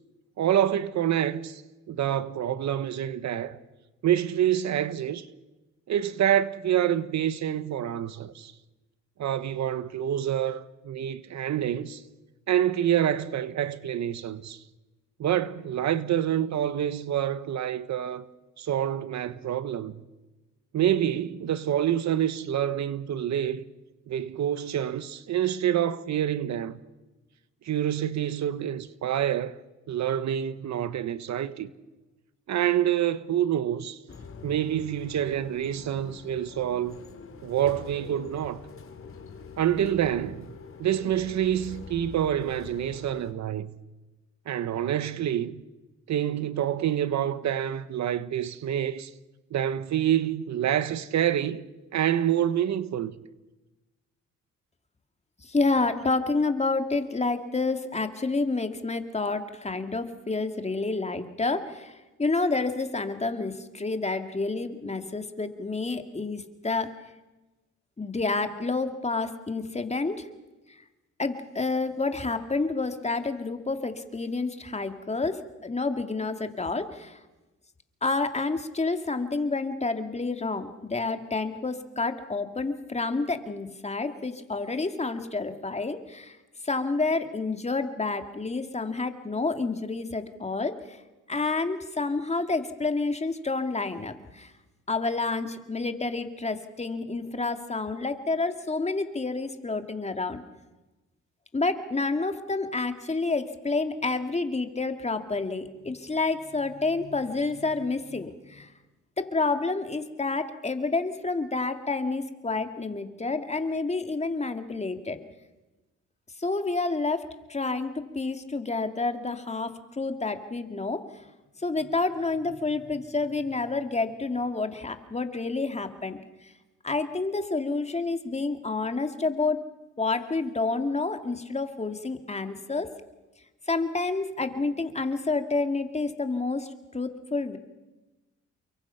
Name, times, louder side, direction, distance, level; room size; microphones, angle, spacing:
voice 1, 0.4-1.6 1.9-3.6 4.0-5.3 5.9-8.5 9.2-12.0 12.5-14.6 15.2-18.2 18.6-20.0 20.7-23.6 24.1-26.8 27.6-29.6 29.9-31.7 32.5-34.0 34.4-37.0 37.4-38.6 39.6-40.5 40.8-43.7 44.5-45.6 46.1-49.1 49.5-53.1, right 10 dB, 65° right, 1.2 m, -27 dB
sound 1, 34.1-43.3, left 5 dB, 45° left, 3.3 m, -45 dB
voice 2, 55.4-66.9 68.0-70.3 70.7-70.8 71.2-77.2 78.0-86.4 86.6-91.0 91.3-94.5 94.9-100.4 101.5-108.7 109.2-115.2 116.4-121.0 121.6-126.2 126.4-126.5 126.8-129.6 130.0-132.9 133.7-137.6, left 3 dB, 20° left, 2.4 m, -29 dB
29.5 x 23.5 x 5.8 m
cardioid pair, 90°, 30 cm